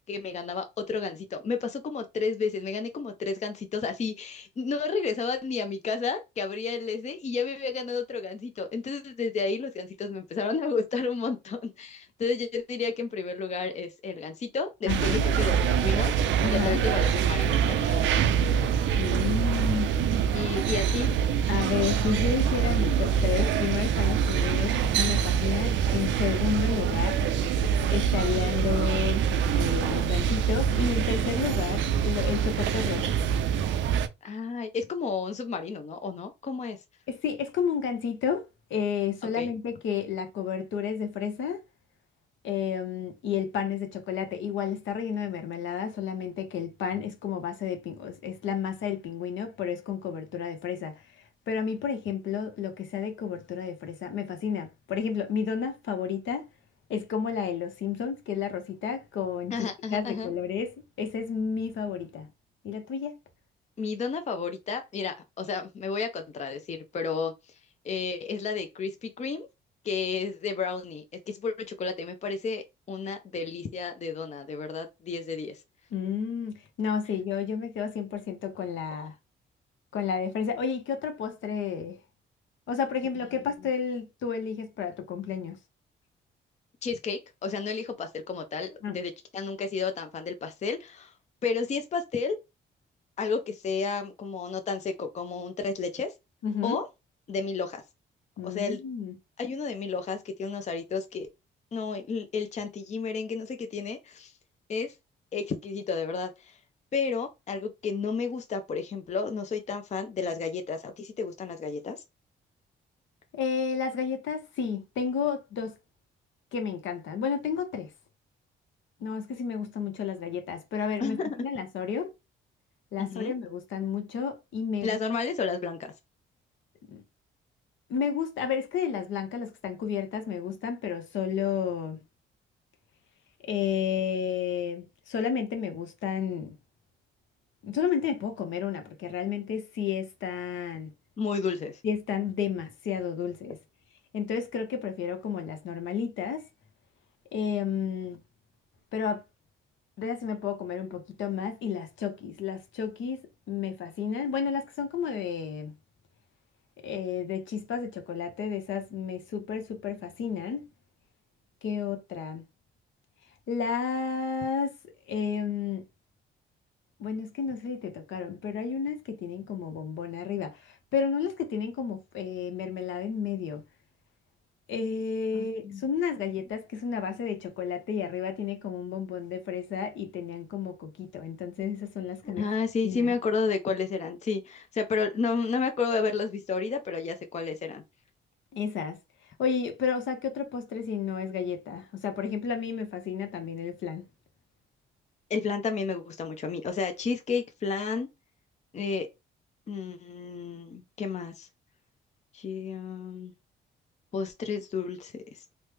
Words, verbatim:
que me ganaba otro gansito. Me pasó como tres veces, me gané como tres gansitos así. No regresaba ni a mi casa, que abría el ese, y ya me había ganado otro gansito. Entonces desde ahí los gansitos me empezaron a gustar un montón. Entonces yo diría que en primer lugar es el gansito, después de que lo dormimos, y la última vez y, y así. A ver, si yo hiciera mi top tres, primero estamos poniendo una página, en segundo lugar estarían los gansitos, y en tercer lugar el soporte. Ah, es como un submarino, ¿no? ¿O no? ¿Cómo es? Sí, es como un gansito, eh, solamente okay. que la cobertura es de fresa eh, y el pan es de chocolate. Igual está relleno de mermelada, solamente que el pan es como base de pingüino, es la masa del pingüino, pero es con cobertura de fresa. Pero a mí, por ejemplo, lo que sea de cobertura de fresa me fascina. Por ejemplo, mi dona favorita es como la de los Simpsons, que es la rosita con chispitas de colores. Esa es mi favorita. ¿Y la tuya? Mi dona favorita, mira, o sea, me voy a contradecir, pero eh, es la de Krispy Kreme, que es de brownie, es que es puro chocolate. Me parece una delicia de dona, de verdad, diez de diez. Mm, no, sí, yo, yo me quedo cien por ciento con la... Con la de fresa. Oye, ¿y qué otro postre? O sea, por ejemplo, ¿qué pastel tú eliges para tu cumpleaños? Cheesecake. O sea, no elijo pastel como tal. Ah. Desde chiquita nunca he sido tan fan del pastel. Pero si es pastel, algo que sea como no tan seco, como un tres leches. Uh-huh. O de mil hojas. O sea, el, mm. hay uno de mil hojas que tiene unos aritos que... No, el, el chantilly merengue, no sé qué tiene. Es exquisito, de verdad. Pero algo que no me gusta, por ejemplo, no soy tan fan de las galletas. ¿A ti sí te gustan las galletas? Eh, las galletas sí. Tengo dos que me encantan. Bueno, tengo tres. No, es que sí me gustan mucho las galletas. Pero a ver, me fascinan las Oreo. Las uh-huh. Oreo me gustan mucho y me... ¿Las normales o las blancas? Me gusta... A ver, es que de las blancas, las que están cubiertas, me gustan, pero solo... Eh, solamente me gustan... Solamente me puedo comer una, porque realmente sí están... Muy dulces. Sí están demasiado dulces. Entonces creo que prefiero como las normalitas. Eh, pero de esas sí me puedo comer un poquito más. Y las Chokis. Las Chokis me fascinan. Bueno, las que son como de... Eh, de chispas de chocolate, de esas me súper, súper fascinan. ¿Qué otra? Las... Eh, Bueno, es que no sé si te tocaron, pero hay unas que tienen como bombón arriba, pero no las que tienen como eh, mermelada en medio. Eh, uh-huh. Son unas galletas que es una base de chocolate y arriba tiene como un bombón de fresa y tenían como coquito. Entonces esas son las que me Ah, sí, sí me acuerdo de cuáles eran, sí. O sea, pero no, no me acuerdo de haberlas visto ahorita, pero ya sé cuáles eran. Esas. Oye, pero o sea, ¿qué otro postre si no es galleta? O sea, por ejemplo, a mí me fascina también el flan. El flan también me gusta mucho a mí. O sea, cheesecake, flan, eh, mm, ¿qué más? Sí, um, postres dulces.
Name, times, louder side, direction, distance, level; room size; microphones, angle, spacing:
voice 1, 0.1-18.7 20.3-21.1 34.2-36.8 39.3-39.5 59.5-60.3 63.8-67.3 67.8-69.5 69.8-75.6 86.8-91.1 91.4-92.4 93.2-96.1 96.6-96.9 97.3-97.8 98.4-98.8 99.4-101.3 101.7-104.3 104.7-104.9 105.3-106.6 106.9-112.0 121.0-121.4 123.0-123.3 124.8-125.9 141.2-141.8 175.3-175.8 182.2-187.8 195.3-198.1 198.7-199.1 199.7-201.5 202.3-203.3 204.1-205.4, left 5 dB, 35° left, 0.5 m, -32 dB
voice 2, 14.9-15.3 16.4-16.8 19.0-19.9 21.5-27.2 27.9-29.2 29.5-33.1 37.1-38.4 38.7-41.6 42.4-50.9 51.5-56.5 56.9-62.3 62.6-63.1 75.9-79.1 79.9-82.0 82.7-85.6 88.8-89.0 96.4-96.8 98.4-99.1 113.3-115.8 116.5-117.9 119.0-122.1 122.9-125.0 126.9-127.0 127.9-132.0 133.5-136.5 137.6-140.9 141.8-143.6 144.1-146.4 147.3-148.2 148.9-149.2 150.0-155.7 156.8-160.6 161.6-162.4 163.5-164.7 165.1-165.8 167.0-173.6 174.7-182.5 182.8-183.1 188.5-189.0 189.4-194.0, left 7 dB, 75° left, 0.8 m, -31 dB
Cruiseship - inside passenger main hall, 14.9-34.1, right 8 dB, 75° right, 0.4 m, -25 dB
3.0 x 2.1 x 3.2 m
cardioid pair, 90°, 20 cm